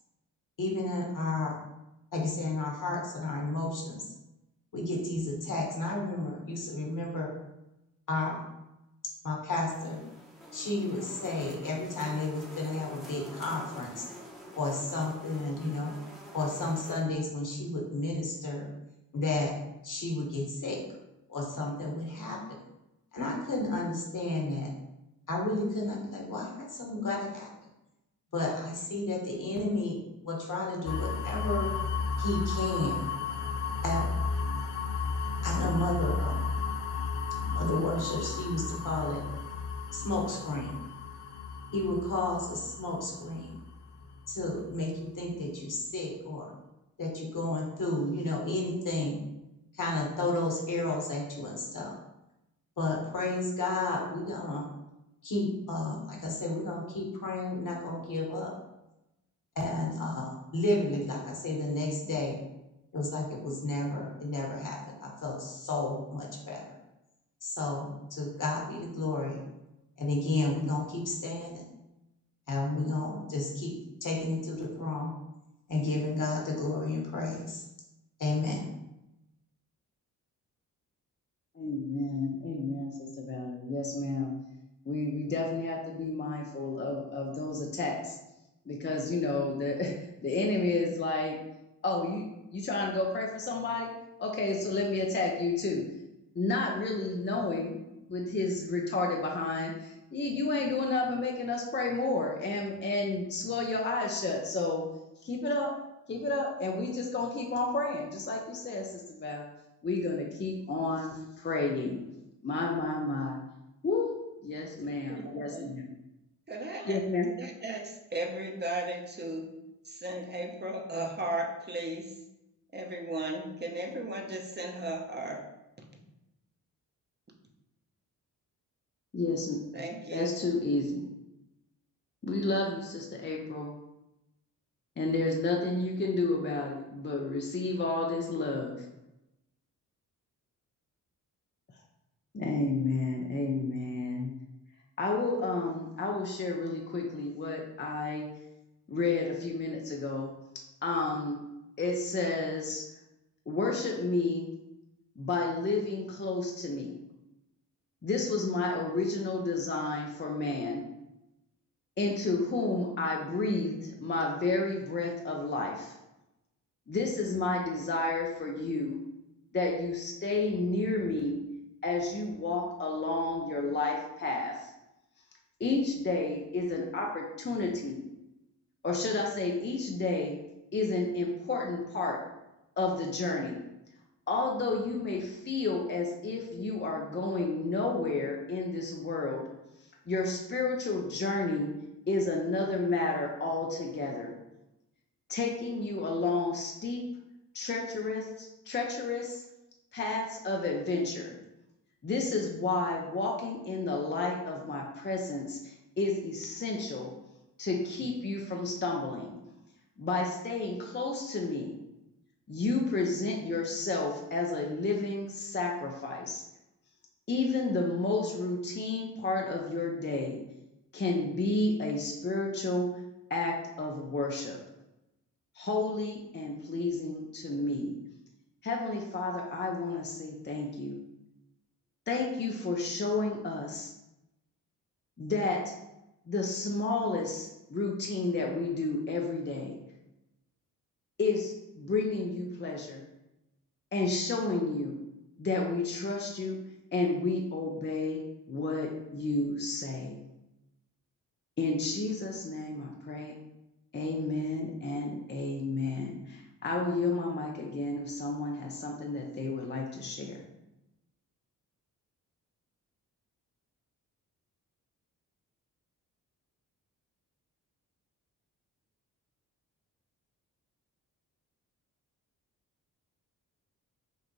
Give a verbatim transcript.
even in our, like you say, in our hearts and our emotions, we get these attacks. And I remember, used to remember um, my pastor, she would say every time they was going to have a big conference or something, you know, or some Sundays when she would minister, that she would get sick or something would happen. And I couldn't understand that. I really couldn't understand, like, why had something got to happen? But I see that the enemy will try to do whatever he can. And I know Mother, uh, Mother Worship, she used to call it smoke screen. He would cause a smoke screen to make you think that you're sick or that you're going through, you know, anything, kind of throw those arrows at you and stuff. But praise God, we're gonna keep, uh, like I said, we're gonna keep praying, we're not gonna give up. And uh, literally, like I said, the next day, it was like it was never, it never happened. I felt so much better. So to God be the glory. And again, we're gonna keep standing. And we're gonna just keep taking it to the throne and giving God the glory and praise. Amen. Amen. Amen, Sister Valerie. Yes, ma'am. We we definitely have to be mindful of, of those attacks, because you know the the enemy is like, oh, you you trying to go pray for somebody? Okay, so let me attack you too. Not really knowing, with his retarded behind, you, you ain't doing nothing but making us pray more and and swell your eyes shut. So keep it up, keep it up, and we just gonna keep on praying, just like you said, Sister Val. We're gonna keep on praying. My, my, my. Woo. Yes, ma'am. Yes, ma'am. Could I, yes, ma'am. Could I ask everybody to send April a heart, please? Everyone, can everyone just send her a heart? Yes, ma'am. Thank you. That's too easy. We love you, Sister April. And there's nothing you can do about it but receive all this love. Amen. Amen. I will um I will share really quickly what I read a few minutes ago. Um it says, worship me by living close to me. This was my original design for man, into whom I breathed my very breath of life. This is my desire for you, that you stay near me as you walk along your life path. Each day is an opportunity, or should I say, each day is an important part of the journey. Although you may feel as if you are going nowhere in this world, your spiritual journey is another matter altogether, taking you along steep, treacherous, treacherous paths of adventure. This is why walking in the light of my presence is essential to keep you from stumbling. By staying close to me, you present yourself as a living sacrifice. Even the most routine part of your day can be a spiritual act of worship, holy and pleasing to me. Heavenly Father, I want to say thank you. Thank you for showing us that the smallest routine that we do every day is bringing you pleasure and showing you that we trust you and we obey what you say. In Jesus' name I pray, amen and amen. I will yield my mic again if someone has something that they would like to share.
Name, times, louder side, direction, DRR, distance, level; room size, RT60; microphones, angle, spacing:
voice 1, 0.6-1.6 2.1-4.0 4.7-7.3 8.1-8.4 9.2-10.0 10.5-14.1 14.5-16.0 16.3-18.7 19.1-19.5 19.8-20.8 21.3-22.6 23.1-24.7 25.3-26.5 26.8-27.5 28.3-31.7 32.2-33.0 33.8-34.1 35.4-36.5 37.4-39.2 39.9-40.7 41.7-43.5 44.3-46.5 47.0-49.2 49.7-51.9 52.8-54.6 55.2-58.5 59.5-62.4 62.9-66.6 67.4-69.4 70.0-71.6 72.5-73.7 74.0-75.2 75.7-77.6 78.2-78.7, left 2 dB, 45° left, -1 dB, 1.4 m, -32 dB
sound 1, 9.7-17.0, equal, ahead, 1.1 m, -48 dB
sound 2, 30.9-44.6, left 4 dB, 70° left, 0.5 m, -34 dB
voice 2, 81.6-84.3 84.9-88.2 88.7-89.9 90.2-91.4 91.8-92.3 92.5-93.9 94.2-95.8 96.3-97.8 98.1-104.8 105.2-105.7 106.1-109.5 109.8-112.0 112.4-113.4 113.8-114.1 114.4-115.9 116.8-117.3 129.1-129.6 130.1-131.0 132.2-133.7 135.0-138.8 142.3-144.3 145.0-148.3 148.9-150.3 150.8-151.4 151.8-152.8 153.5-154.5 155.2-157.0 158.0-160.8 162.0-166.0 166.9-169.0 169.5-171.4 171.8-174.7 175.6-178.0 178.8-180.4 180.7-182.2 182.8-183.6 184.3-189.4 190.1-191.7 192.1-194.4 195.3-197.0 197.5-199.4 199.9-201.4 202.0-207.1 207.6-209.4 210.0-211.7 212.5-216.4 217.3-220.4 220.9-222.9 223.3-224.6 225.6-228.0 228.6-231.0 232.1-233.9 235.2-235.7 236.3-239.7 241.2-243.0 243.9-245.0 245.4-246.6 246.9-248.2 248.5-250.2 251.6-253.4 253.9-260.4, left 3 dB, 25° left, 0 dB, 0.7 m, -31 dB
voice 3, 115.1-115.7 116.5-117.0 117.4-119.4 119.8-122.1 122.7-125.4 129.7-130.4, right 1 dB, 25° right, 1 dB, 1.0 m, -36 dB
5.3 x 2.4 x 3.1 m, 0.91 s
hypercardioid pair, 40°, 42 cm